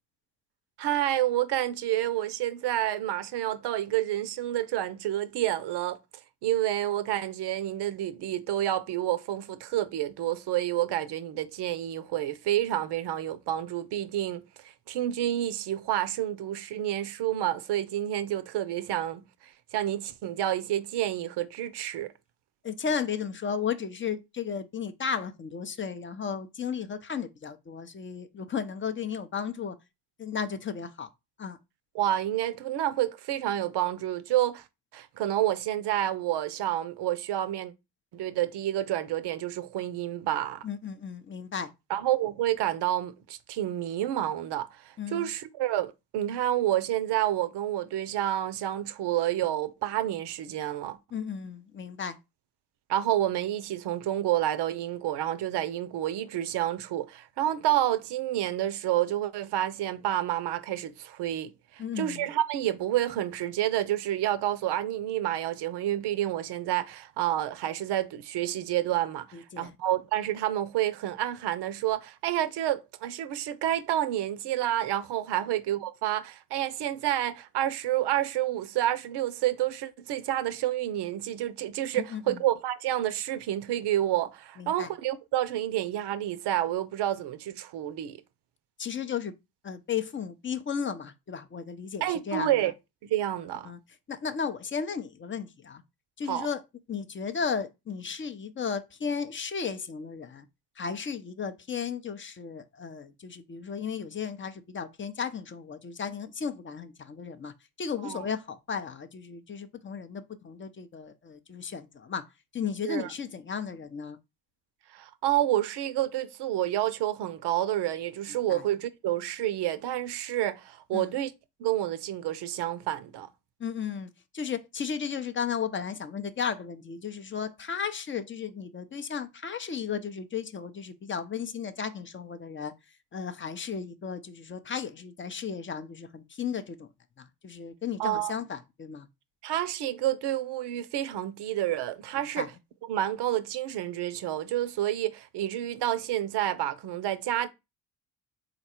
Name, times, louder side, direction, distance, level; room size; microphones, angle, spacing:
voice 1, 0.8-6.0 6.4-22.1 31.9-34.6 34.9-37.7 38.1-40.7 41.9-51.0 52.9-88.2 92.0-92.7 93.0-93.7 96.3-96.5 108.0-108.2 112.8-113.1 114.9-121.3 121.6-123.3 138.0-138.4 139.4-142.5 142.9-147.5, right 13 dB, 55° right, 0.6 m, -29 dB
voice 2, 22.6-29.8 30.2-31.1 31.4-31.6 40.6-41.7 45.0-45.3 51.1-52.2 61.8-62.3 69.3-69.7 75.3-75.4 81.9-82.4 84.6-84.9 88.8-89.3 89.6-92.7 93.6-93.8 94.1-95.8 96.2-96.6 96.9-100.5 100.8-107.5 107.8-112.2 112.5-114.2 118.5-118.6 120.9-121.1 123.6-132.7 133.1-136.9 137.2-139.1 142.4-142.5, left 6 dB, 25° left, 0.5 m, -34 dB
3.9 x 2.2 x 4.3 m
hypercardioid pair, 50°, 50 cm